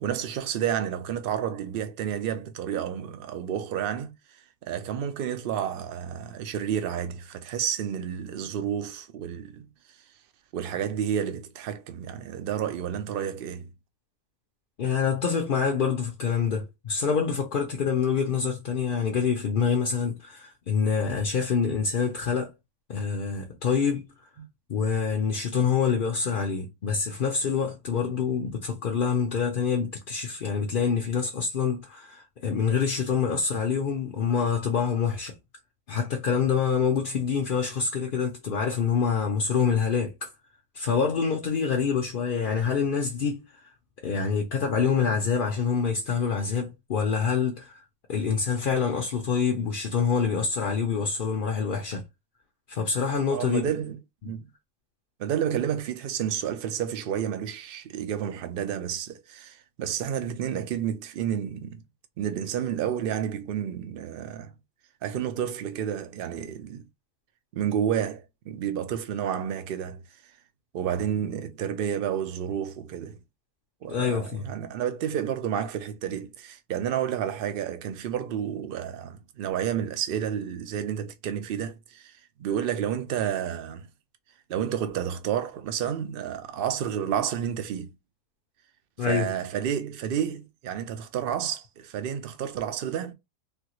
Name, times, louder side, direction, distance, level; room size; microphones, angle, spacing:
voice 1, 0.0-9.7 10.5-13.7 24.4-24.5 53.3-54.0 54.2-54.5 55.2-61.8 62.2-64.5 65.0-66.9 67.5-70.0 70.7-73.2 73.8-83.9 84.5-87.9 89.1-93.1, right 9 dB, 60° right, 0.6 m, -30 dB
voice 2, 14.8-22.5 22.9-24.1 24.7-35.3 35.9-40.3 40.7-43.7 44.0-47.8 48.1-52.0 52.7-53.7 54.2-54.3 73.9-74.4 89.0-89.3, left 6 dB, 50° left, 0.6 m, -26 dB
3.4 x 2.3 x 3.0 m
omnidirectional pair, 1.4 m